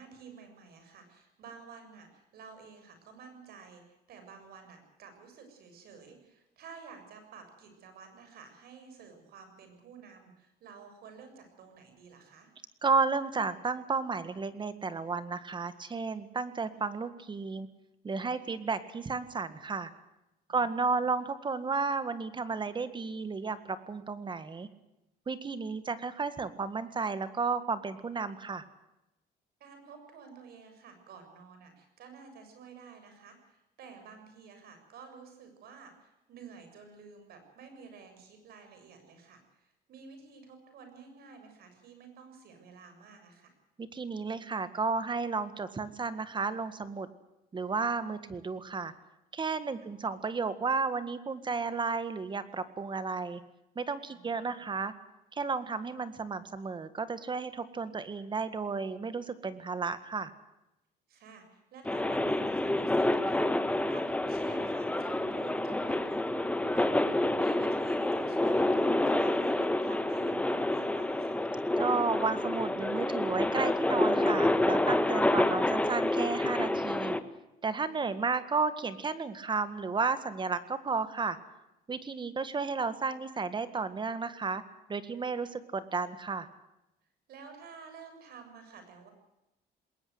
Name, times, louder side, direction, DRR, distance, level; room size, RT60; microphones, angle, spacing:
voice 1, 0.0-12.5 16.7-16.8 20.5-20.9 29.6-43.5 49.7-50.0 54.1-54.7 61.1-71.4 75.2-75.4 77.8-78.3 87.3-89.1, right 5 dB, 65° right, 6 dB, 7.2 m, -52 dB
voice 2, 12.8-17.7 18.0-19.9 20.5-24.7 25.3-28.6 43.8-47.1 47.5-48.9 49.3-53.4 53.8-54.9 55.3-60.3 71.8-77.2 77.6-81.4 81.9-84.6 84.9-86.5, right 4 dB, 30° right, 12 dB, 1.8 m, -33 dB
sound 1, 61.8-77.2, left 1 dB, 10° left, 1.5 m, -28 dB
21.0 x 19.0 x 8.0 m, 0.94 s
cardioid pair, 110°, 17 cm